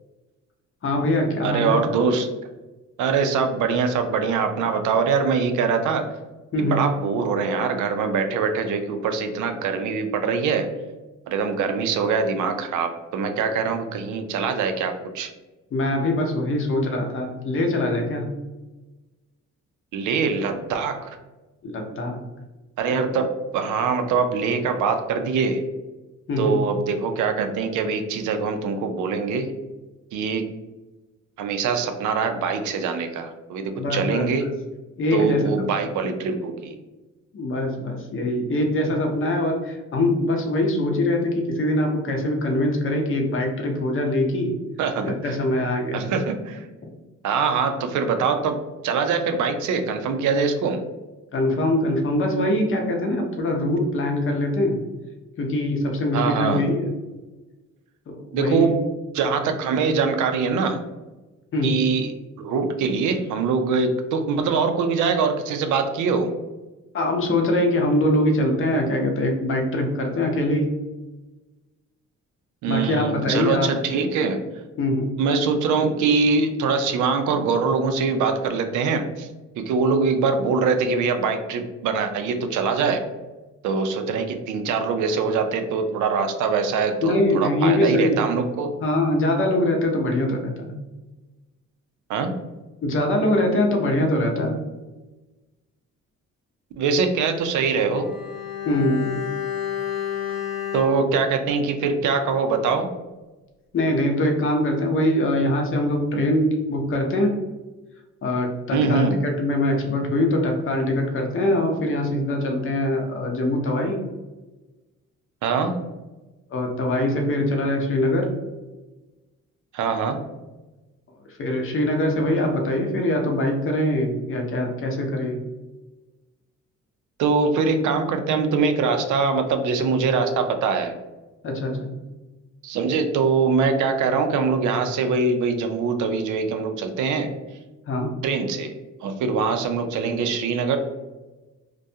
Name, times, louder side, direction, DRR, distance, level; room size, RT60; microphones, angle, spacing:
voice 1, 0.8-1.8 6.5-6.8 15.7-18.3 21.6-22.2 26.3-26.6 33.8-34.3 35.0-35.5 37.3-44.5 45.0-46.0 51.3-54.8 55.4-56.9 58.1-58.7 61.5-61.7 66.9-70.7 72.7-73.7 74.8-75.1 87.0-88.2 88.8-90.8 92.8-94.6 98.6-99.2 103.7-107.3 108.2-114.0 116.5-118.3 121.4-125.4 131.4-131.9 137.9-138.2, left 1 dB, 45° left, 2 dB, 0.6 m, -23 dB
voice 2, 1.4-2.3 3.0-6.1 6.6-10.7 11.3-15.3 19.9-21.2 22.8-25.6 26.4-29.5 30.1-30.5 31.4-34.5 35.1-36.8 44.8-45.4 45.9-46.7 47.2-50.8 56.1-56.6 58.3-58.8 59.1-60.8 61.6-62.1 62.4-66.3 72.6-74.4 75.2-79.3 79.6-83.0 83.6-88.7 92.1-92.3 96.8-98.1 100.7-102.9 108.7-109.2 115.4-115.8 119.7-120.2 127.2-131.0 132.6-137.3 138.2-138.7 139.0-140.8, right 5 dB, 75° right, 7 dB, 0.5 m, -23 dB
Bowed string instrument, 97.9-102.3 102.6-102.7, left 9 dB, 5° right, 1.0 m, -31 dB
2.3 x 2.2 x 2.7 m, 1.1 s
cardioid pair, 90°, 30 cm